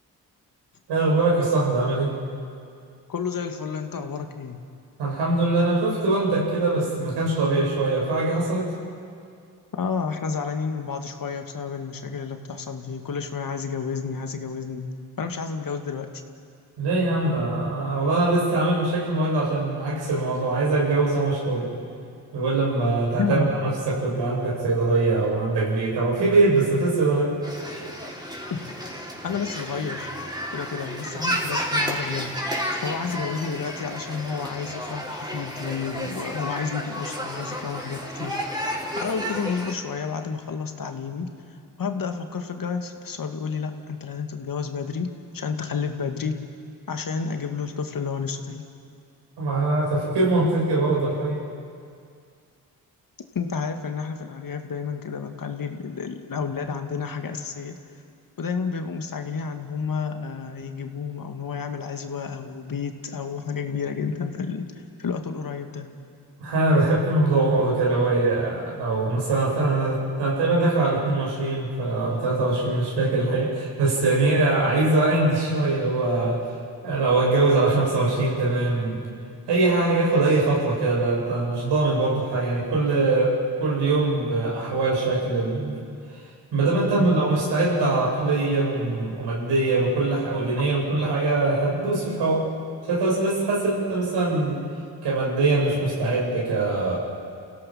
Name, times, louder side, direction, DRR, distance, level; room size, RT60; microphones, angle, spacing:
voice 1, 0.9-2.1 5.0-8.7 16.8-21.7 22.3-27.3 27.6-27.8 49.4-51.4 66.4-76.4 76.8-79.0 79.5-83.3 83.6-85.8 86.5-92.4 92.8-94.6 95.0-96.9, right 2 dB, 80° right, -4 dB, 7.5 m, -22 dB
voice 2, 3.1-4.6 9.7-14.9 15.2-16.1 23.2-23.5 28.5-28.7 29.2-30.1 30.5-32.3 32.8-38.7 39.0-41.3 41.8-46.4 46.9-48.6 53.3-57.8 58.4-65.9 87.0-87.1 90.6-90.7, left 5 dB, 55° left, 5 dB, 2.1 m, -30 dB
sound 1, 27.4-39.7, equal, 10° right, 5.8 m, -32 dB
29.0 x 16.5 x 5.8 m, 2.3 s
supercardioid pair, 50°, 40 cm